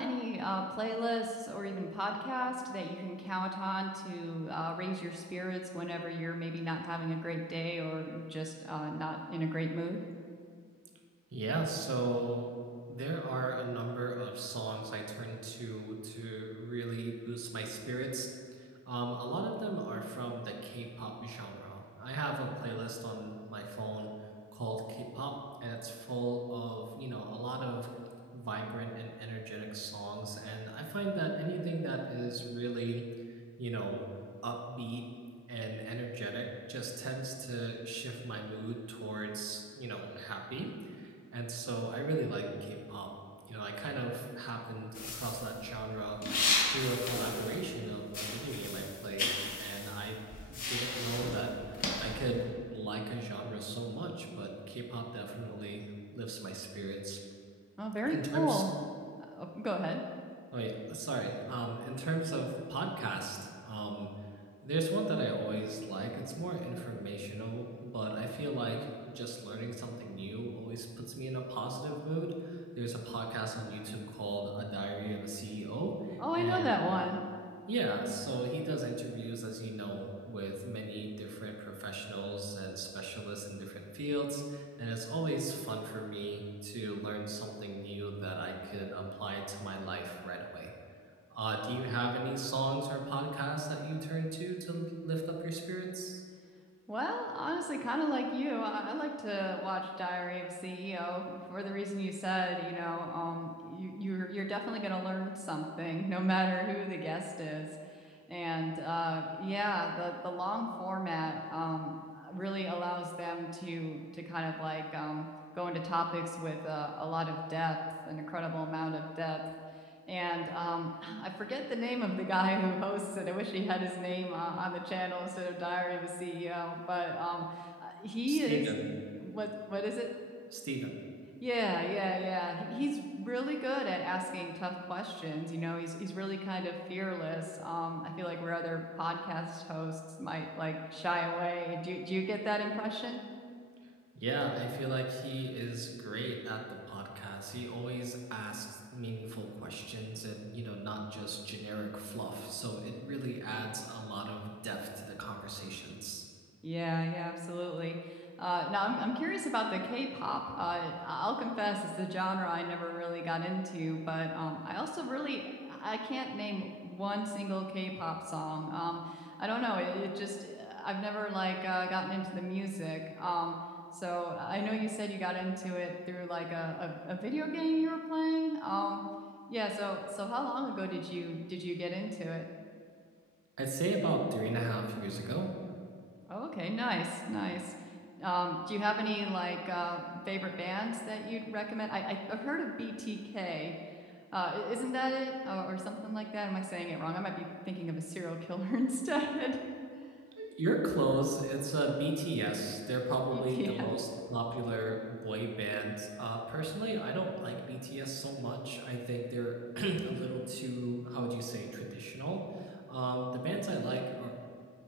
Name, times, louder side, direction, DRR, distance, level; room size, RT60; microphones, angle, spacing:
voice 1, 0.0-10.0 57.8-58.7 59.3-60.0 76.2-77.2 96.9-107.7 107.9-115.3 115.5-117.8 118.0-119.4 120.1-128.7 129.2-130.1 131.4-143.2 156.6-173.6 174.0-179.0 179.5-182.4 186.3-187.6 188.2-193.7 194.3-199.6 203.3-203.9, equal, ahead, 1 dB, 0.3 m, -35 dB
voice 2, 11.3-12.5 12.9-18.3 18.9-24.1 24.5-27.9 28.3-33.0 33.3-34.0 34.4-35.1 35.5-43.1 43.5-46.2 46.7-49.3 49.6-50.2 50.5-55.9 56.1-57.2 58.1-58.6 60.5-63.4 63.7-64.1 64.6-76.8 77.7-90.7 91.3-96.2 128.3-128.9 130.5-131.0 144.2-156.3 183.6-185.5 200.4-214.3, right 2 dB, 65° right, 3 dB, 0.7 m, -37 dB
sound 1, 44.9-47.8 48.1-52.4, left 2 dB, 40° left, 0.8 m, -35 dB
6.0 x 4.6 x 4.6 m, 2.1 s
head